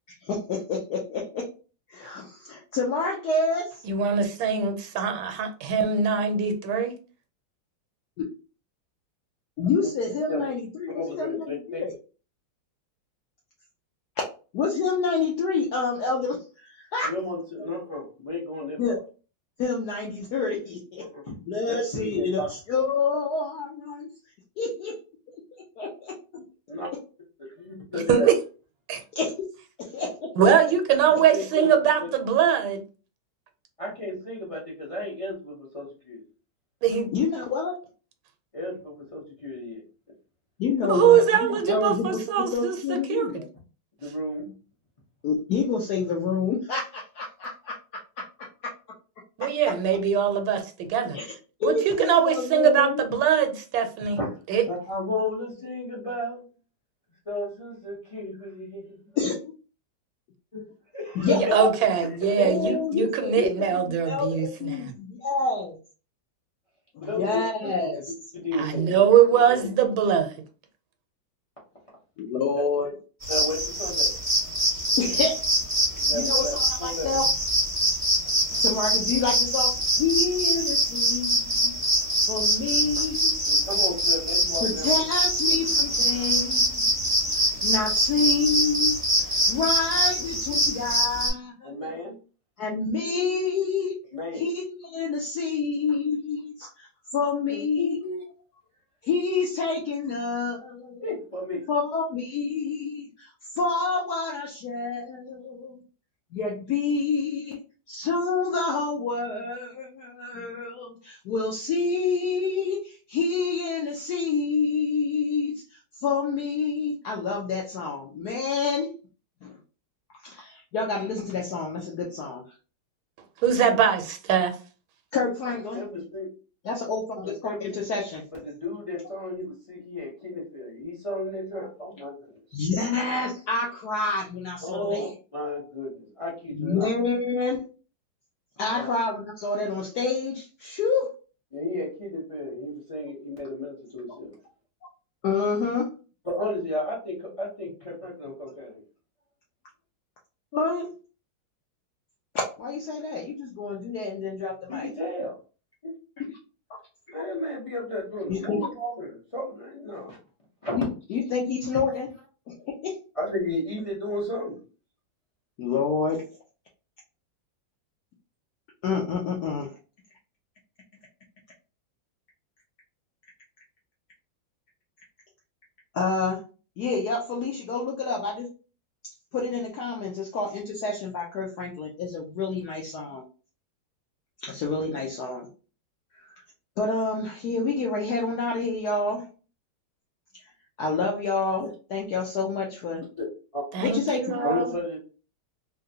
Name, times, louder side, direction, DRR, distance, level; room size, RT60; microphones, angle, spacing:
voice 1, 0.1-1.5 1.9-3.7 8.2-8.3 9.6-11.9 14.5-17.1 17.6-17.7 18.8-19.0 19.6-21.0 21.5-24.1 24.6-24.9 25.8-26.4 29.1-29.3 29.8-30.3 37.1-37.7 40.6-43.5 45.2-47.5 51.1-51.2 51.6-53.0 59.2-59.3 61.2-61.7 62.4-65.8 66.9-68.0 72.2-72.9 74.7-75.4 76.1-77.2 78.5-81.7 82.3-83.3 84.6-89.0 89.5-91.9 92.6-93.9 94.3-96.9 97.1-98.0 99.0-101.1 101.7-103.3 103.6-105.8 106.3-107.6 107.9-115.6 116.0-118.9 119.4-119.6 120.2-122.4 125.1-125.8 126.6-128.2 132.5-135.0 136.5-137.7 138.6-141.1 145.2-145.9 150.5-150.9 152.6-154.9 156.2-156.3 156.7-156.8 158.3-158.6 160.7-162.1 162.6-163.0 165.6-166.2 168.8-169.7 175.9-176.4 176.8-178.5 179.3-183.2 184.4-185.5 186.8-189.3 190.8-193.0 193.8-194.6, left 4 dB, 70° left, -1 dB, 1.0 m, -28 dB
voice 2, 3.8-6.9 28.1-28.3 28.9-29.0 30.4-32.8 36.8-37.1 40.8-42.8 43.1-43.3 49.4-50.6 50.9-51.2 51.6-54.2 54.5-54.6 61.3-64.5 68.6-70.3 123.4-124.5 193.7-194.7, right 8 dB, 80° right, 6 dB, 1.4 m, -22 dB
voice 3, 10.9-11.8 17.0-19.0 21.0-21.4 21.7-22.5 26.7-26.9 27.4-28.3 31.1-31.7 32.0-32.1 33.8-36.2 38.5-39.8 44.0-44.5 54.1-54.4 54.7-56.5 57.3-58.8 60.5-60.6 60.9-61.7 62.2-62.7 67.0-67.7 68.3-69.7 72.5-72.6 73.3-74.1 76.0-77.2 83.4-84.9 85.5-85.6 90.1-90.2 90.5-90.6 91.6-92.2 94.1-94.4 97.5-98.2 101.0-101.7 125.4-126.3 127.2-127.7 128.3-132.4 134.6-136.9 138.7-138.9 141.5-144.3 146.2-148.8 154.7-155.4 155.8-155.9 157.1-160.2 160.6-160.8 163.2-164.6 191.6-191.7 193.2-193.3 193.5-193.6 194.4-195.0, left 2 dB, 40° left, -4 dB, 0.4 m, -33 dB
sound 1, 73.2-91.3, right 1 dB, 15° right, 0.5 m, -24 dB
3.7 x 2.2 x 2.7 m, 0.35 s
omnidirectional pair, 2.1 m